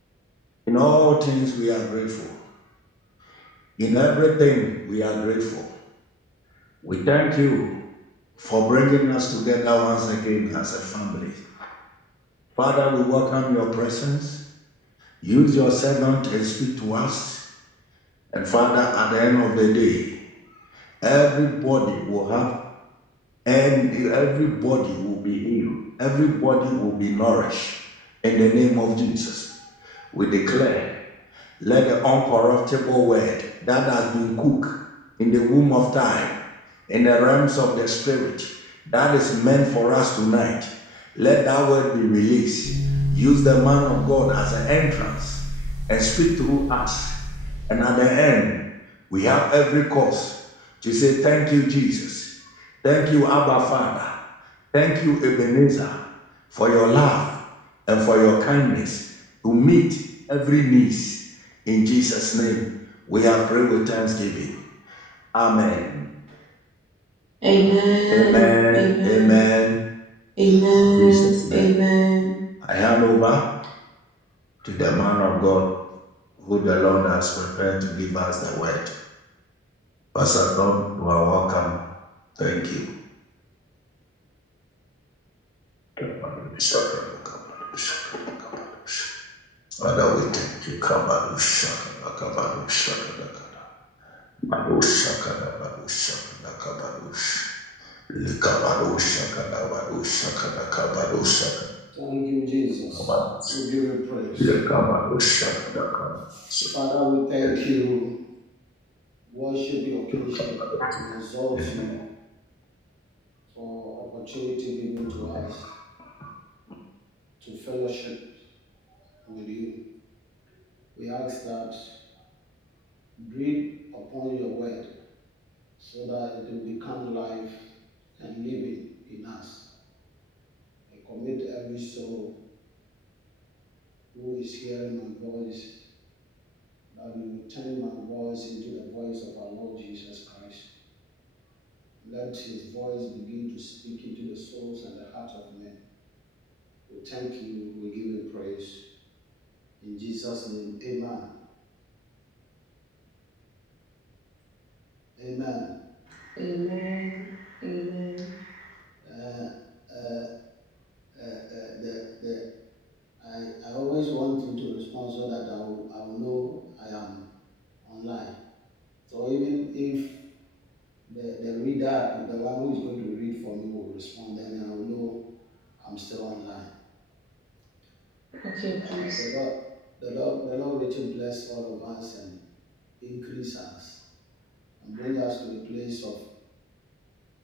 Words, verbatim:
In all things, we are grateful. In everything, we are grateful. We thank you for bringing us together once again as a family. Father, we welcome your presence. Use your servant and speak to us. And Father, at the end of the day, everybody will have, and everybody will be healed. Everybody will be nourished. In the name of Jesus, we declare, let the uncorruptible word that has been cooked in the womb of time, in the realms of the spirit, that is meant for us tonight, let that word be released. Use the man of God as an entrance and speak through us. And at the end, we have every cause to say, thank you, Jesus. Thank you, Abba Father. Thank you, Ebenezer, for your love and for your kindness to meet every need. In Jesus' name, we have prayed with thanksgiving. Amen. Amen. Amen. Amen. Amen. Amen. I hand over to the man of God who the Lord has prepared to give us the word. Pastor Tom, you are welcome. Thank you. Father, we thank you. Thank you, Jesus. We give you praise. Father, we thank you. Worship your kingship. We exalt you for opportunity given to us to fellowship with you. We ask that breathe upon your word so that it will become life and living in us. I commit every soul who is hearing my voice, that we will turn my voice into the voice of our Lord Jesus Christ. Let his voice begin to speak into the souls and the heart of men. We thank you, we give you praise. In Jesus' name, amen. Amen. Amen. Amen. Uh, uh, uh, uh, the, the, I, I always want you to respond so that I will, I will know I am online. So even if the, the reader, the one who is going to read for me will respond, then I will know I'm still online. Okay, please. Uh, the Lord, the Lord, the Lord richly bless all of us and increase us and bring us to the place of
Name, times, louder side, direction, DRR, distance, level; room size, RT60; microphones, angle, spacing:
voice 1, 0.7-2.3 3.8-5.6 6.8-7.7 8.4-11.3 12.6-14.4 15.2-17.4 18.3-20.1 21.0-22.5 23.5-27.7 28.2-29.5 29.8-31.0 31.3-33.4 33.6-34.7 35.2-36.3 36.9-38.5 38.9-40.6 40.9-42.7 43.1-45.4 45.9-47.2 47.7-48.6 49.1-50.3 50.8-52.3 52.8-54.2 54.7-56.0 56.5-57.2 57.9-59.0 59.4-60.0 60.3-61.2 61.7-62.6 63.1-65.1 65.3-66.1 68.1-69.8 71.0-71.2 71.4-71.7 72.7-73.4 74.6-75.6 76.5-78.8 80.1-81.9 82.4-82.9 86.0-89.1 89.8-93.7 94.4-97.5 97.8-101.7 102.9-103.6 104.4-106.2 106.5-106.7 107.4-107.7 110.6-110.9 111.5-112.0 115.0-115.8 116.2-116.3, equal, 20° left, -1 dB, 0.4 m, -20 dB
sound 1, 42.6-47.8, equal, 50° right, 1.4 m, -26 dB
voice 2, 67.4-68.4 68.7-69.4 70.4-72.3 156.4-157.2 157.6-158.3 178.4-179.2, right 3 dB, 30° right, -7 dB, 0.8 m, -19 dB
voice 3, 102.0-103.1 103.5-104.5 106.4-108.1 109.3-110.6 110.9-112.0 113.6-115.6 117.7-118.1 119.3-119.7 121.0-121.9 123.2-123.6 123.9-124.8 125.8-127.5 128.2-128.8 129.1-129.5 131.1-132.3 134.1-135.6 136.9-140.6 142.0-145.2 145.5-145.7 146.9-148.7 149.8-151.2 155.2-155.6 159.0-159.5 159.9-160.3 161.2-162.4 163.2-167.2 167.9-168.3 169.1-170.1 171.1-175.1 175.8-176.6 178.8-179.5 180.0-182.3 183.0-183.9 184.8-186.3, left 1 dB, 75° right, -7 dB, 1.1 m, -31 dB
2.4 x 2.3 x 3.5 m, 0.95 s
head